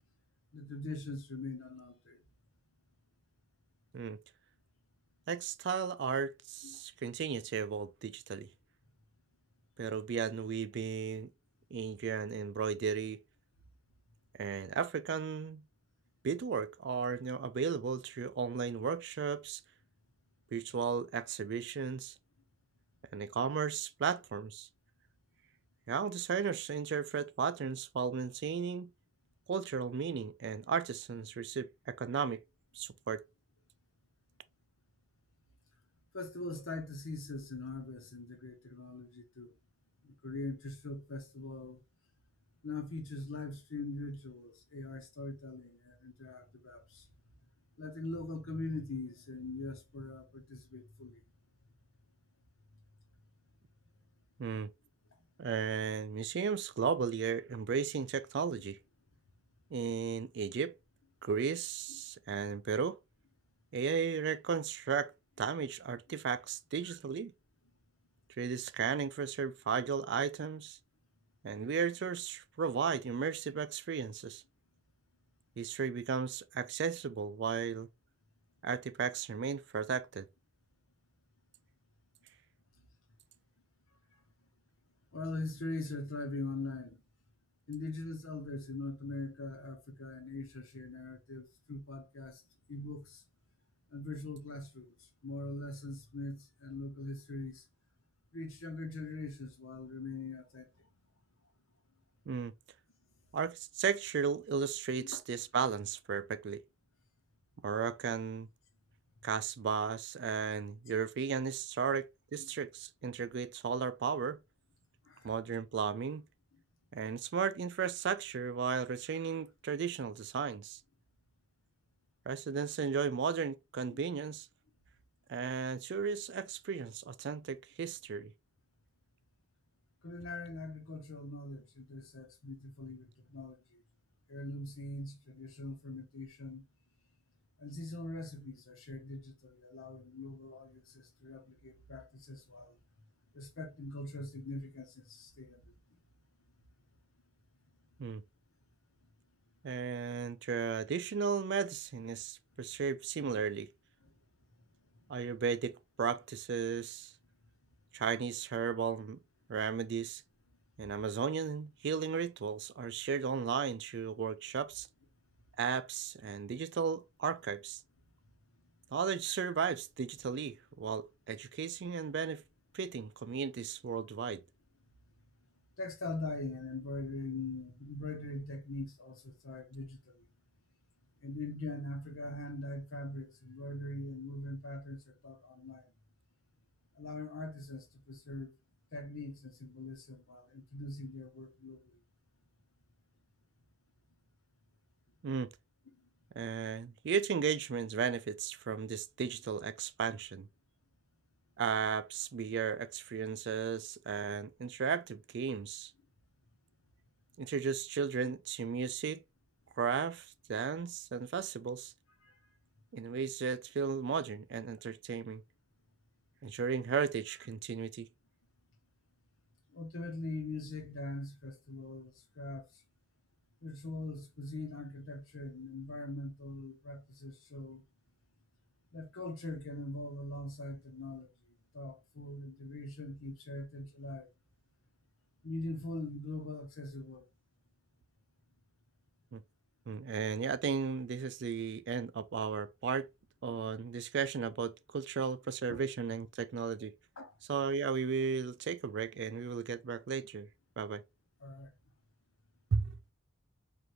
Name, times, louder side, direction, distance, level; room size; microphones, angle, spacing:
voice 1, 0.5-2.2 6.6-6.8 36.1-39.5 40.0-41.8 42.6-47.0 47.8-51.2 85.1-87.0 87.7-92.4 92.7-93.2 93.9-94.9 95.2-97.6 98.3-100.7 105.0-105.1 111.8-112.0 112.4-112.5 115.1-115.3 123.9-124.0 130.0-133.8 134.3-136.6 137.6-142.7 143.3-145.7 153.3-153.4 170.8-170.9 175.8-180.3 181.2-185.9 187.0-188.6 188.9-192.0 208.2-208.3 212.2-212.4 219.7-222.6 223.6-227.8 228.9-231.3 231.7-234.3 235.4-237.3 243.5-243.6 245.7-245.8 247.2-247.3 251.4-251.7, left 2 dB, 85° left, 1.0 m, -42 dB
voice 2, 5.3-8.5 9.8-11.3 11.7-13.2 14.4-15.6 16.2-19.6 20.5-22.1 23.1-24.7 25.9-28.9 29.5-32.4 32.7-33.2 54.4-54.7 55.4-58.8 59.7-60.7 61.2-63.0 63.7-65.1 65.4-67.3 68.4-70.8 71.4-74.4 75.6-77.9 78.6-80.3 102.3-102.5 103.3-106.6 107.6-108.5 109.2-114.4 115.2-116.2 116.9-120.8 122.3-124.5 125.3-128.3 148.0-148.2 149.6-153.7 155.1-157.1 157.9-159.2 159.5-160.2 160.8-164.9 165.6-167.8 168.9-172.4 172.7-174.4 195.2-195.5 196.4-200.5 201.6-205.9 207.4-209.2 209.8-211.9 212.9-215.4 216.4-218.1 239.3-239.4 239.9-243.1 243.4-246.9 247.5-250.5 250.8-251.0 252.7-252.9, right 6 dB, 55° right, 0.3 m, -35 dB
4.8 x 2.6 x 3.0 m
head